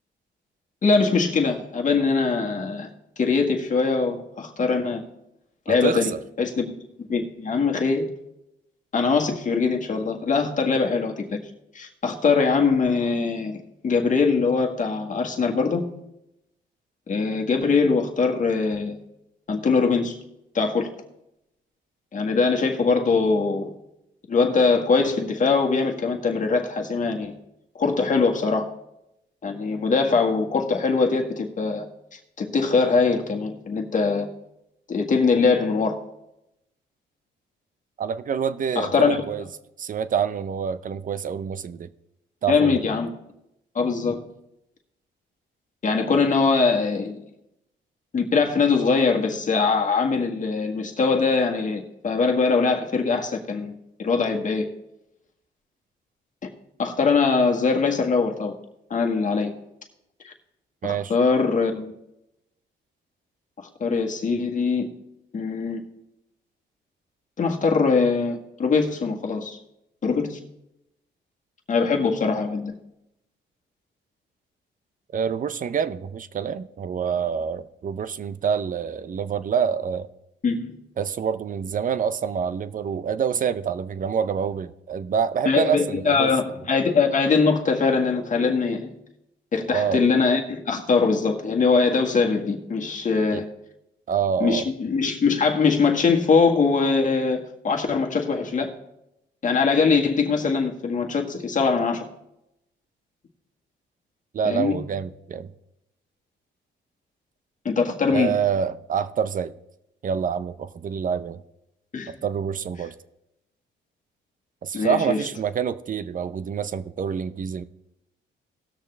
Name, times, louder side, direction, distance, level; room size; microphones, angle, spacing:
voice 1, 0.8-2.9 3.2-5.1 5.6-6.1 6.4-6.7 7.1-8.1 8.9-11.4 11.7-13.6 13.8-15.9 17.1-19.0 19.5-20.2 20.5-20.9 22.1-23.7 24.3-27.3 27.7-28.7 29.4-31.8 32.4-34.3 34.9-36.0 38.7-39.2 42.5-43.1 43.7-44.2 45.8-47.2 48.1-54.7 56.8-58.6 58.9-59.5 60.2-60.3 60.8-61.9 63.6-64.9 65.3-65.8 67.4-69.6 70.0-70.4 71.7-72.7 80.4-80.8 85.4-88.9 89.5-93.5 94.4-98.7 99.4-102.1 104.4-104.8 107.6-108.3 111.9-112.2 114.7-115.2, left 4 dB, 40° left, 1.7 m, -22 dB
voice 2, 5.7-6.2 38.0-39.5 39.8-41.9 42.4-42.7 60.8-61.1 75.1-80.1 81.0-86.3 89.7-90.0 93.3-93.4 94.1-94.6 104.3-105.5 108.1-109.5 110.0-111.4 112.1-112.9 114.6-117.6, right 7 dB, 45° right, 0.6 m, -26 dB
18.0 x 6.6 x 3.3 m
cardioid pair, 90°, 20 cm